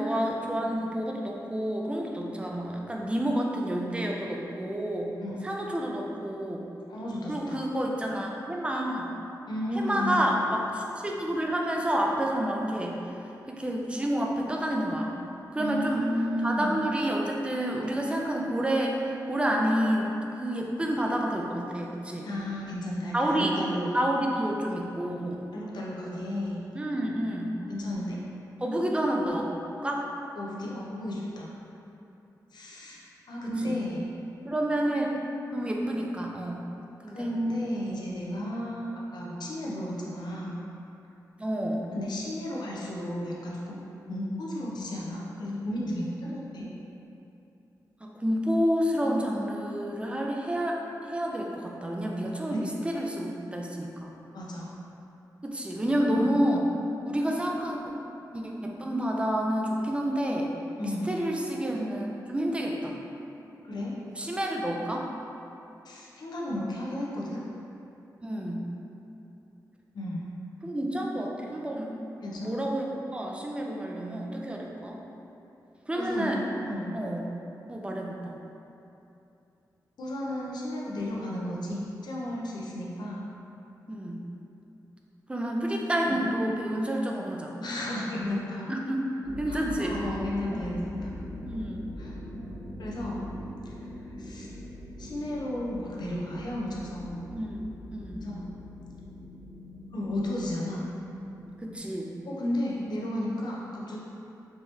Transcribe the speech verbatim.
너가 좋아하는 버섯도 넣고 그런 것도 넣자. 막 약간 니모 같은 열대어도 넣고 응. 산호초도 넣고 어, 좋다, 그리고 좋다. 그거 있잖아 해마. 해마가 음. 막 수출구를 하면서 앞에서 막 이렇게 이렇게 주인공 앞에 떠다니는 거야. 그러면 좀 음. 바닷물이 어쨌든 우리가 생각하는 고래 고래 아닌 그 예쁜 바다가 될 것 같아. 그치? 아, 괜찮다. 약간 가오리 알록달록, 가오리도 좀 있고. 알록달록하게. 응, 응. 괜찮은데? 거북이도 하나 넣을까? 거북이? 어, 그게 좋다. 아, 근데, 그치? 그러면은 너무 예쁘니까. 어. 근데 근데 이제 내가 아까 막 시내를 물어봤잖아. 어. 근데 시내로 갈수록 약간 조금 공포스러워지지 않아? 그래서 고민 중이거든? 어때? 아, 공포스러운 장르를 할, 해야, 해야 될 것 같다. 왜냐면 네가 처음에 그래? 미스테리를 쓰고 싶다 했으니까. 맞아. 그치? 왜냐면 너무 우리가 생각하는 이 예쁜 바다는 좋긴 한데 응. 미스테리를 쓰기에는 좀 힘들겠다. 그래? 심해를 넣을까? 생각은 그렇게 하긴 했거든? 응. 응. 그럼 괜찮은 것 같아. 한번 괜찮아? 뭐라고 해볼까? 심해로 가려면 어떻게 해야 될까? 그러면은 우선은, 어. 어, 어 말해봐봐. 우선은 시내로 내려가는 거지. 수영을 할 수 있으니까. 음. 그러면 프리다이빙도 배운 설정으로 하자. 괜찮다. 괜찮지? 어, 괜찮다, 괜찮다. 음. 그래서 시내로 막 내려가, 헤엄을 쳐서. 음. 음. 그래서 그럼 어두워지잖아. 그치. 어, 근데 내려가니까 갑자기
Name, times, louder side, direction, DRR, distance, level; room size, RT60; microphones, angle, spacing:
voice 1, 0.0-5.1 5.4-6.6 7.3-9.1 9.8-13.0 13.5-15.2 15.5-16.1 16.4-22.3 23.1-23.5 23.9-25.5 26.7-27.5 28.6-29.5 29.8-30.1 33.6-33.8 34.4-35.2 35.5-36.6 37.0-37.3 41.4-41.9 48.0-54.1 55.4-56.7 57.1-57.8 58.3-60.5 60.8-63.0 64.1-65.1 68.2-68.7 70.6-72.0 72.4-75.0 75.9-76.4 76.9-77.3 77.7-78.3 83.9-84.2 85.3-87.5 88.7-89.1 89.4-90.0 90.5-90.7 91.5-91.9 97.3-97.6 97.9-98.3 101.6-102.1, right 1 dB, 15° right, -1 dB, 0.5 m, -29 dB
voice 2, 5.2-5.5 6.9-7.6 9.5-10.3 15.6-16.8 22.2-23.9 25.5-26.6 27.7-28.2 30.4-31.5 32.5-34.1 37.1-40.6 41.9-43.8 44.1-46.7 52.5-52.6 54.3-54.7 56.1-56.5 60.8-61.1 63.7-64.0 65.8-67.4 69.9-70.3 72.2-72.6 76.0-76.3 76.6-76.9 80.0-83.2 86.1-86.2 87.6-88.7 89.5-91.1 92.0-92.2 92.8-93.3 93.6-93.8 94.2-94.5 95.0-97.2 98.2-98.5 99.9-100.9 102.2-104.0, left 1 dB, 85° left, -4 dB, 0.7 m, -33 dB
sound 1, 89.2-101.8, left 1 dB, 80° right, 1.3 m, -42 dB
4.5 x 2.9 x 3.3 m, 2.8 s
wide cardioid pair, 105°, 7 cm